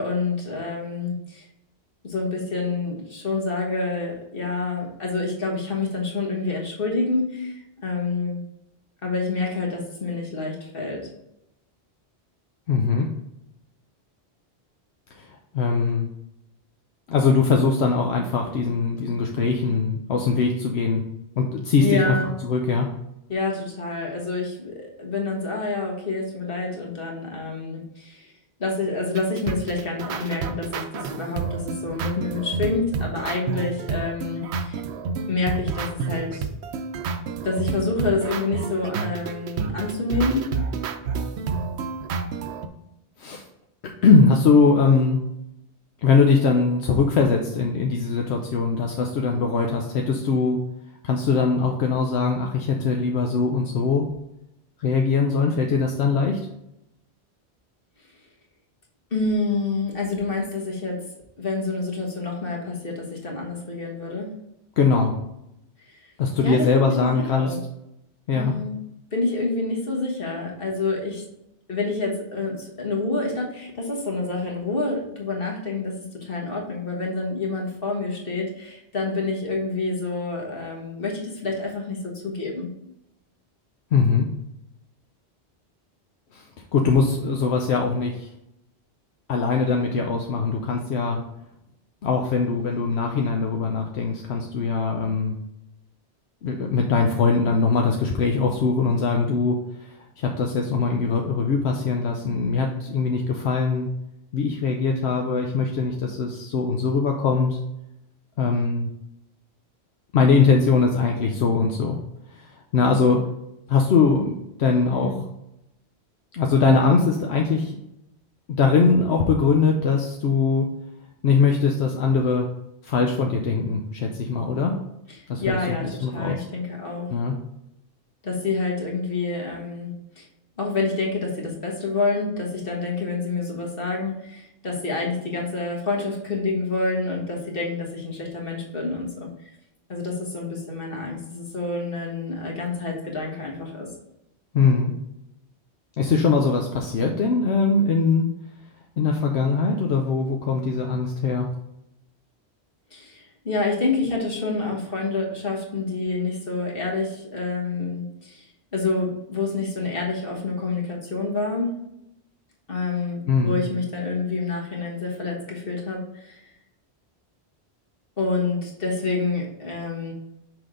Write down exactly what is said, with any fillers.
und, ähm, so 'n bisschen schon sage, ja also, ich glaube, ich kann mich dann schon irgendwie entschuldigen, ähm, aber ich merke halt, dass es mir nicht leicht fällt. Mhm. Ähm, also, du versuchst dann auch einfach diesen diesen Gesprächen aus dem Weg zu gehen und ziehst dich einfach Ja. zurück, ja? Ja, total. Also, ich, äh, bin dann so: „Ah ja, okay, es tut mir leid“, und dann, ähm, lasse ich also, lasse ich mir das vielleicht gar nicht anmerken, dass ich das überhaupt dass es so mit mir mitschwingt, aber eigentlich, ähm, merke ich, dass es halt dass ich versuche, das irgendwie nicht so, ähm, anzunehmen. Hast du, ähm wenn du dich dann zurückversetzt in in diese Situation, das, was du dann bereut hast, hättest du kannst du dann auch genau sagen: „Ach, ich hätte lieber so und so reagieren sollen“? Fällt dir das dann leicht? Hm, also, du meinst, dass ich jetzt, wenn so 'ne Situation noch mal passiert, dass ich dann anders reagieren würde? Genau. Dass du Ja, dir da bin selber ich sagen kannst ja? Hm, bin ich irgendwie nicht so sicher. Also, ich wenn ich jetzt, äh, z in Ruhe ich glaube, das ist so 'ne Sache, in Ruhe drüber nachdenken, das ist total in Ordnung, weil wenn dann jemand vor mir steht, dann bin ich irgendwie so ähm, möchte ich das vielleicht einfach nicht so zugeben. Mhm. Gut, du musst so was ja auch nicht alleine dann mit dir ausmachen. Du kannst ja auch wenn du wenn du im Nachhinein darüber nachdenkst, kannst du ja, ähm, mit mit deinen Freunden dann noch mal das Gespräch aufsuchen und sagen: „Du, ich habe das jetzt noch mal irgendwie Re Revue passieren lassen. Mir hat irgendwie nicht gefallen, wie ich reagiert habe. Ich möchte nicht, dass es so und so rüberkommt. Ähm, meine Intention ist eigentlich so und so.“ Ne, also, hast du denn Mhm. auch also, deine Angst ist eigentlich darin auch begründet, dass du nicht möchtest, dass andere falsch von dir denken, schätze ich mal, oder? Das höre ich Ja, so 'n ja, bisschen total. Ich raus. denke auch, Ja. dass sie halt irgendwie, ähm auch wenn ich denke, dass sie das Beste wollen, dass ich dann denke, wenn sie mir so was sagen, dass sie eigentlich die ganze Freundschaft kündigen wollen und dass sie denken, dass ich 'n schlechter Mensch bin und so. Also, das ist so 'n bisschen meine Angst, dass es so 'nen, äh, Ganzheitsgedanke einfach ist. Mhm. Ist dir schon mal so was passiert denn, ähm, in in der Vergangenheit oder wo wo kommt diese Angst her? Ja, ich denke, ich hatte schon auch Freundschaften, die nicht so ehrlich ähm, also, wo es nicht so 'ne ehrlich offene Kommunikation war, ähm, wo ich Mhm. mich dann irgendwie im Nachhinein sehr verletzt gefühlt habe. Und deswegen, ähm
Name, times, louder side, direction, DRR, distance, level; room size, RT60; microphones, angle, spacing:
voice 1, 0.0-1.4 2.0-8.4 9.0-11.1 21.8-22.3 23.3-28.3 28.6-34.8 35.3-36.5 37.4-40.4 59.1-61.0 61.4-64.3 65.9-66.0 66.4-67.6 68.3-68.8 69.1-71.2 71.7-82.7 114.9-115.2 125.1-127.1 128.2-130.3 130.6-139.3 139.9-143.9 152.9-161.7 162.7-166.4 168.2-170.1, left 3 dB, 55° left, -1 dB, 1.6 m, -28 dB
voice 2, 12.7-13.1 15.2-15.3 15.5-16.1 17.1-21.0 21.4-22.1 22.4-22.9 43.2-43.4 44.0-45.2 46.0-50.6 51.0-54.1 54.8-56.4 64.8-65.1 66.2-67.6 68.3-68.5 83.9-84.3 86.3-86.5 86.7-88.3 89.3-91.2 92.0-95.3 96.4-103.9 104.3-107.6 108.4-108.9 110.1-112.0 112.3-113.2 113.7-115.3 116.3-117.8 118.5-120.7 121.2-122.5 122.8-124.7 125.3-126.4 127.1-127.3 144.5-144.9 146.0-148.3 149.0-151.5 163.3-163.6, left 4 dB, 80° left, 2 dB, 0.9 m, -21 dB
sound 1, 29.1-42.7, right 5 dB, 80° right, 0.9 m, -29 dB
6.0 x 4.9 x 3.7 m, 0.83 s
omnidirectional pair, 1.1 m